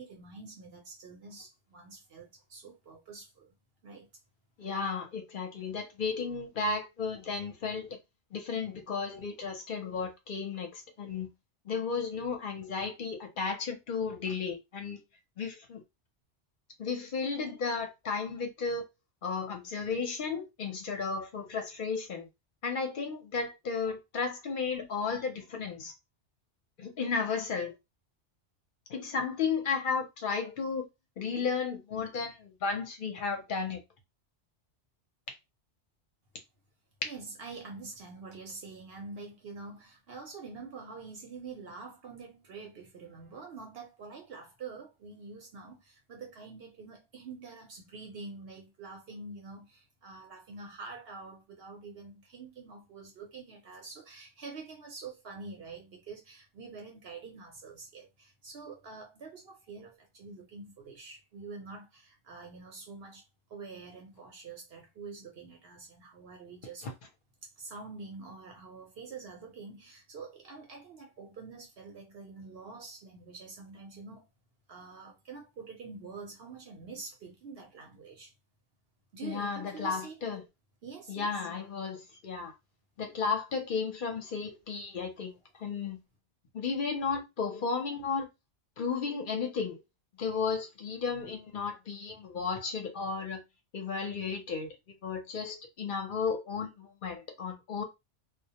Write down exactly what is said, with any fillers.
It reminds me that stillness once felt so purposeful, right? Yeah, exactly. That waiting back uh, then felt different because we trusted what came next, and there was no anxiety attached to delay, and we f- we filled the time with uh, uh, observation instead of uh, frustration, and I think that uh, trust made all the difference in ourselves. It's something I have tried to relearn more than once we have done it. Yes, I understand what you're saying, and like you know, I also remember how easily we laughed on that trip. If you remember, not that polite laughter we use now, but the kind that you know interrupts breathing, like laughing, you know, uh, laughing our heart out without even thinking of who's looking at us. So everything was so funny, right? Because we weren't guiding ourselves yet. So uh, there was no fear of actually looking foolish. We were not, uh, you know, so much aware and cautious that who is looking at us and how are we just sounding or how our faces are looking. So I, I think that openness felt like a you know lost language. I sometimes you know uh, cannot put it in words how much I miss speaking that language. Do you Yeah, even that feel the same? laughter. Yes, Yeah, yes. I was, yeah. That laughter came from safety, I think. And we were not performing or proving anything. There was freedom in not being watched or evaluated. We were just in our own moment, on own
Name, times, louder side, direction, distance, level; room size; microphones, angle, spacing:
voice 1, 0.0-3.5 3.8-4.1 37.0-63.2 63.5-66.9 67.4-74.3 74.7-78.3 79.1-80.2 80.8-81.3 83.0-83.1, right 4 dB, 65° right, 0.8 m, -46 dB
voice 2, 4.6-8.0 8.3-11.3 11.7-15.0 15.4-15.8 16.8-18.8 19.2-22.3 22.6-25.9 26.8-27.7 28.9-30.9 31.2-33.8 66.8-66.9 79.2-80.4 81.1-82.5 83.0-86.0 86.5-88.3 88.8-89.8 90.2-93.4 93.7-94.7 95.0-97.8, left 5 dB, 55° left, 0.7 m, -34 dB
2.1 x 2.1 x 2.8 m
omnidirectional pair, 1.2 m